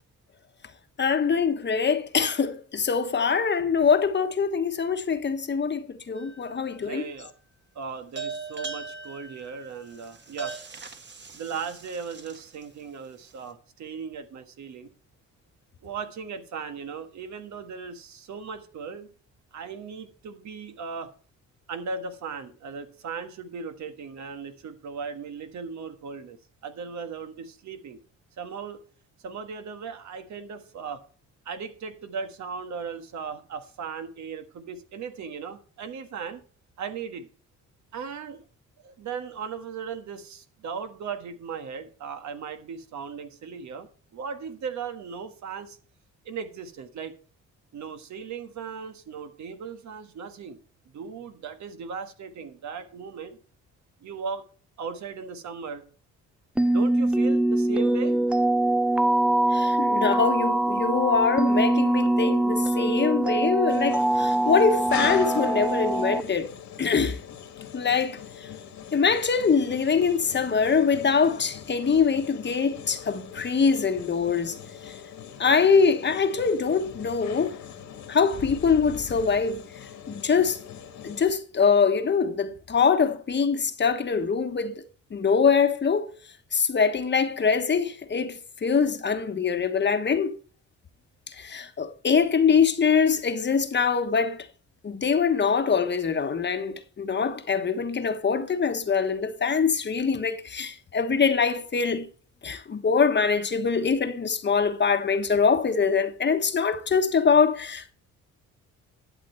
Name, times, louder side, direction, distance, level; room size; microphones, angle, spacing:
voice 1, 1.0-7.0 59.5-66.5 66.8-67.2 67.7-68.2 68.9-74.6 74.9-75.0 75.4-77.6 78.1-79.6 80.1-80.6 81.0-84.8 85.1-86.1 86.5-90.4 91.3-94.5 94.8-102.1 102.4-107.9, left 5 dB, 35° left, 1.2 m, -23 dB
sound 1, 6.2-6.8 8.2-12.6, right 5 dB, 35° right, 1.5 m, -39 dB
voice 2, 6.8-7.3 7.7-10.5 11.3-14.9 15.8-19.1 19.5-21.1 21.7-26.4 26.6-28.0 28.4-28.8 29.2-31.0 31.4-36.4 36.8-37.3 37.9-38.4 38.8-45.8 46.2-47.1 47.7-50.6 50.9-53.4 54.0-54.4 54.8-55.8 56.7-58.2, right 6 dB, 70° right, 1.5 m, -37 dB
sound 2, 56.6-66.2, right 1 dB, 5° right, 0.4 m, -23 dB
Gym ambience -- busy American gym, 63.7-81.3, left 9 dB, 70° left, 1.7 m, -41 dB
11.5 x 7.5 x 4.4 m
cardioid pair, 90°, 30 cm